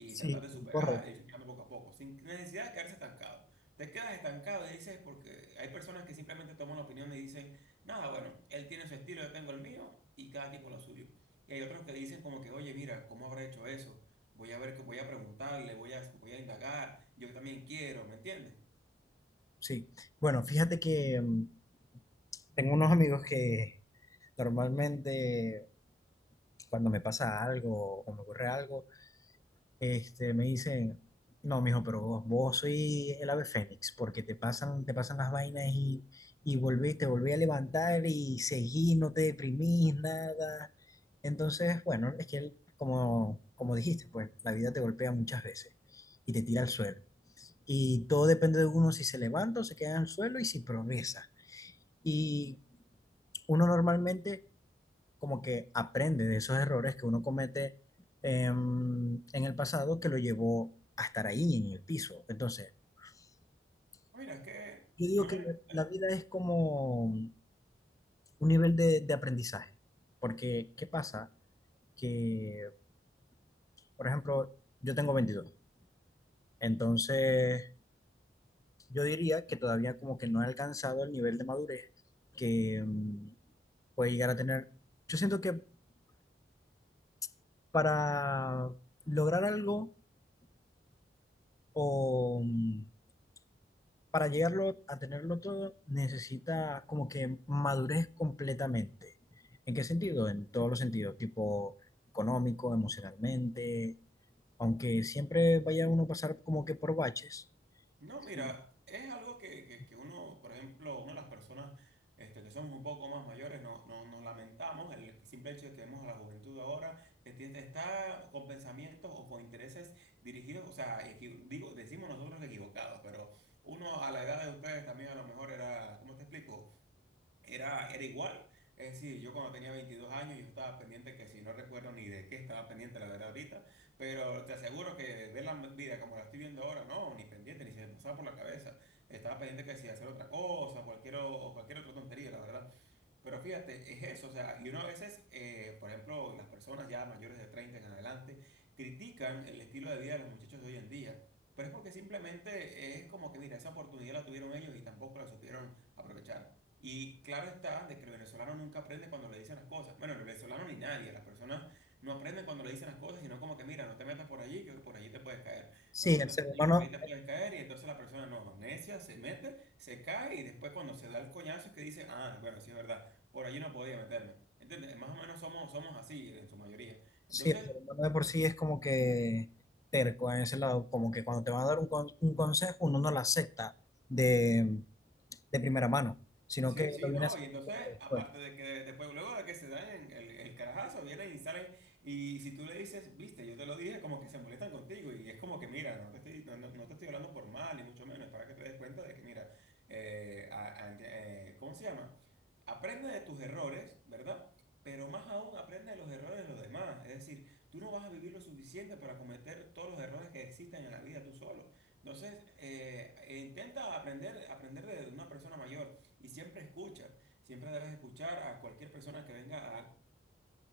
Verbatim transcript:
y tratar de Sí, superar y correcto. superarlo poco a poco, sin necesidad de quedarse estancado. Te quedas estancado y dices, porque hay personas que simplemente toman la opinión y dicen, nada, bueno, él tiene su estilo, yo tengo el mío y cada tipo lo suyo. Y hay otros que dicen como que, oye, mira, ¿cómo habrá hecho eso? Voy a ver, que voy a preguntarle, voy a, voy a indagar, yo también quiero, ¿me entiendes? Sí. Bueno, fíjate que mm, tengo unos amigos que normalmente cuando me pasa algo o me ocurre algo, este, me dicen, no, mijo, pero vos, vos soy el ave fénix, porque te pasan, te pasan las vainas y, y volví, te volví a levantar y seguí, no te deprimís, nada. Entonces, bueno, es que él, como, como dijiste, pues la vida te golpea muchas veces y te tira al suelo. Y todo depende de uno si se levanta o se queda en el suelo y si progresa. Y uno normalmente como que aprende de esos errores que uno comete em, en el pasado que lo llevó a estar ahí en el piso. Entonces, Mira, es que yo digo no que la me... la vida es como un nivel de, de aprendizaje. Porque, ¿qué pasa? Que, por ejemplo, yo tengo veintidós. Entonces, yo diría que todavía como que no he alcanzado el nivel de madurez que mm, puede llegar a tener. Yo siento que para lograr algo o mm, para llegarlo a tenerlo todo, necesita como que madurez completamente. ¿En qué sentido? En todos los sentidos, tipo económico, emocionalmente, aunque siempre vaya uno a pasar como que por baches. No, mira, es algo que, que- que uno, por ejemplo, una de las personas este, que somos un poco más mayores, no, no- nos lamentamos el simple hecho de que vemos a la juventud ahora que tiende- está con pensamientos o con intereses dirigidos, o sea, equi- digo, decimos nosotros equivocados, pero uno a la edad de ustedes también a lo mejor era, ¿cómo te explico? Era, era igual. Es decir, yo cuando tenía veintidós años yo estaba pendiente que si no recuerdo ni de qué estaba pendiente la verdad ahorita, pero te aseguro que ver la vida como la estoy viendo ahora, no, ni pendiente, ni se me pasaba por la cabeza. Estaba pendiente que si hacer otra cosa, cualquier, o cualquier otra tontería, la verdad. Pero fíjate, es eso, o sea, y uno a veces, eh, por ejemplo, las personas ya mayores de treinta en adelante, critican el estilo de vida de los muchachos de hoy en día. Pero es porque simplemente es como que, mira, esa oportunidad la tuvieron ellos y tampoco la supieron aprovechar. Y claro está de que el venezolano nunca aprende cuando le dicen las cosas. Bueno, el venezolano ni nadie, las personas no aprenden cuando le dicen las cosas, sino como que, mira, no te metas por allí, que por allí te puedes caer. No Sí, te el metas ser allí, que por ahí humano, te puedes caer. Y entonces la persona no, necia, se mete, se cae y después cuando se da el coñazo es que dice, ah, bueno, sí es verdad, por allí no podía meterme. ¿Entiendes? Más o menos somos, somos así en su mayoría. sí, el Entonces, ser humano de por sí es como que terco en ese lado, como que cuando te van a dar un, con- un consejo, uno no lo acepta de, de primera mano, sino sí, que lo sí, viene ¿no? Y aceptando entonces, después. aparte de que después, luego de que se dan el, el carajazo, vienen y salen, y si tú le dices, viste, yo te lo dije, como que se molestan contigo, y es como que, mira, no te estoy, no, no- no te estoy hablando por mal, ni mucho menos, para que te des cuenta de que, mira, eh, a- a- eh, ¿cómo se llama? Aprende de tus errores, ¿verdad? Pero más aún, aprende de los errores de los demás. Es decir, tú no vas a vivir lo suficiente para cometer todos los errores que existen en la vida tú solo. Entonces, eh, e intenta aprender, aprender de una persona mayor y siempre escucha. Siempre debes escuchar a cualquier persona que venga a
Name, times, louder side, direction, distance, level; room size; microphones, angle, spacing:
voice 1, 0.0-3.4 3.8-11.1 11.5-14.0 14.3-18.6 64.1-64.8 65.2-65.8 108.0-126.7 127.4-142.9 143.2-151.2 151.6-156.5 156.8-177.7 186.7-202.1 202.7-204.5 204.8-215.9 216.2-217.1 217.5-219.9, right 2 dB, 70° right, 3.4 m, -45 dB
voice 2, 19.6-21.5 22.6-23.7 24.4-25.7 26.7-28.8 29.8-31.0 31.4-40.7 41.2-42.5 42.8-47.0 47.4-51.7 52.0-52.6 53.5-54.4 55.2-57.7 58.2-60.7 61.0-62.7 63.0-63.1 65.0-67.3 68.4-69.7 70.2-71.3 72.0-72.7 74.0-74.5 74.8-75.5 76.6-77.7 78.9-81.9 82.4-83.3 84.0-84.6 85.1-85.6 87.7-88.8 89.1-89.9 91.7-92.9 94.1-99.1 99.7-101.7 102.1-103.9 104.6-107.4 108.4-108.5 165.9-166.9 177.3-177.6 178.0-179.5 179.9-183.7 184.1-184.8 185.5-186.1 186.5-187.3 187.9-188.2, left 2 dB, 20° left, 0.6 m, -32 dB
16.5 x 14.0 x 3.4 m
head